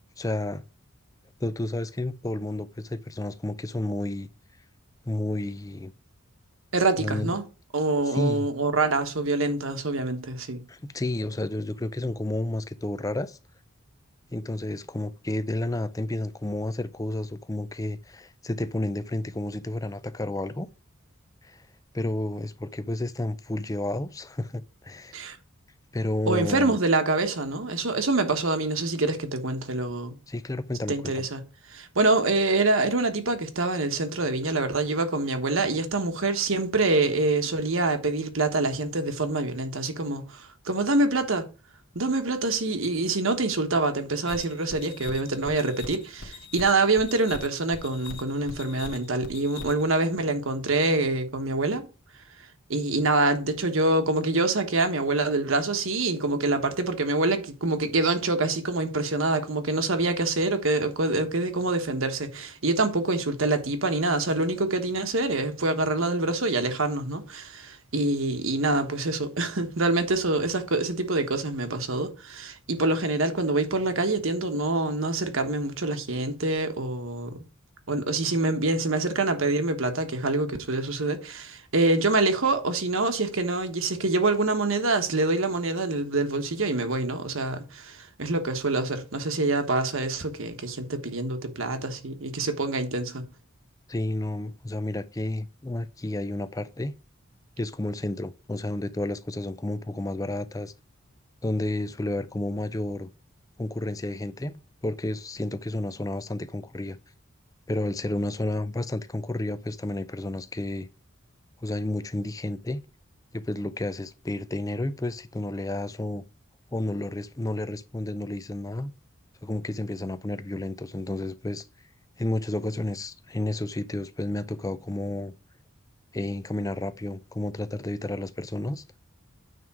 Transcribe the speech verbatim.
O sea, tú, tú sabes que en todo el mundo pues hay personas como que son muy, muy, como Erráticas, muy, ¿no? O, sí, o, o raras o violentas, obviamente, sí. sí, o sea, yo, yo creo que son como más que todo raras. Entonces, como que de la nada te empiezan como a hacer cosas o como que se te ponen de frente como si te fueran a atacar o algo. Pero es porque pues están full llevados. O Pero enfermos de la cabeza, ¿no? Eso, eso me pasó a mí, no sé si quieres que te cuente lo, sí, claro, si te cuéntame, cuéntame. interesa. Bueno, eh, era, era una tipa que estaba en el centro de Viña, la verdad, yo iba con mi abuela y esta mujer siempre eh, solía pedir plata a la gente de forma violenta, así como, como dame plata, dame plata, sí, y, y si no te insultaba, te empezaba a decir groserías que obviamente no voy a repetir. Y nada, obviamente era una persona con, con una enfermedad mental y un- alguna vez me la encontré eh, con mi abuela. Y, y nada, de hecho yo como que yo saqué a mi abuela del brazo así y como que la parte porque mi abuela que- como que quedó en shock así como impresionada, como que no sabía qué hacer o qué, o qué- o qué- cómo defenderse. Y yo tampoco insulté a la tipa ni nada, o sea, lo único que tenía que hacer eh, fue agarrarla del brazo y alejarnos, ¿no? Y, y nada, pues eso, realmente eso, esas, co- ese tipo de cosas me ha pasado. Y por lo general cuando voy por la calle tiendo no, no acercarme mucho a la gente o, o, o si, si me, bien, se me acercan a pedirme plata, que es algo que suele suceder, eh, yo me alejo o si no, si es que no, y si es que llevo alguna moneda, le doy la moneda del, del bolsillo y me voy, ¿no? O sea, es lo que suelo hacer. No sé si allá pasa eso, que, que hay gente pidiéndote plata así, y que se ponga intensa. Sí, no, o sea, mira que aquí hay una parte que es como el centro, o sea, donde todas las cosas son como un poco más baratas, donde suele haber como mayor concurrencia de gente, porque es- siento que es una zona bastante concurrida. Pero al ser una zona bastante concurrida, pues también hay personas que, pues hay mucho indigente, que pues lo que hace es pedirte dinero y pues si tú no le das o, o no, lo res- no le respondes, no le dices nada, o sea, como que se empiezan a poner violentos. Entonces, pues en muchas ocasiones en esos sitios, pues me ha tocado como eh, caminar rápido, como tratar de evitar a las personas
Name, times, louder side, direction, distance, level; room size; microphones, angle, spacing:
voice 1, 0.2-0.6 1.4-4.3 5.0-5.9 7.0-7.4 8.1-8.5 10.7-13.4 14.3-20.7 21.4-21.6 21.9-25.2 25.9-26.8 30.3-31.3 93.9-96.9 97.6-100.7 101.4-103.1 103.6-104.5 104.8-107.0 107.7-110.9 111.6-112.8 113.3-116.2 116.7-118.9 119.4-121.6 122.2-125.3 126.1-128.8, left 1 dB, 15° left, 0.4 m, -31 dB
voice 2, 6.7-7.4 7.7-10.6 25.1-25.4 26.3-30.2 30.9-31.4 31.7-41.5 41.9-51.8 52.7-77.4 77.9-93.3, right 2 dB, 70° right, 1.3 m, -26 dB
sound 1, 44.3-50.0, left 3 dB, 65° left, 2.1 m, -42 dB
9.3 x 3.6 x 6.0 m
head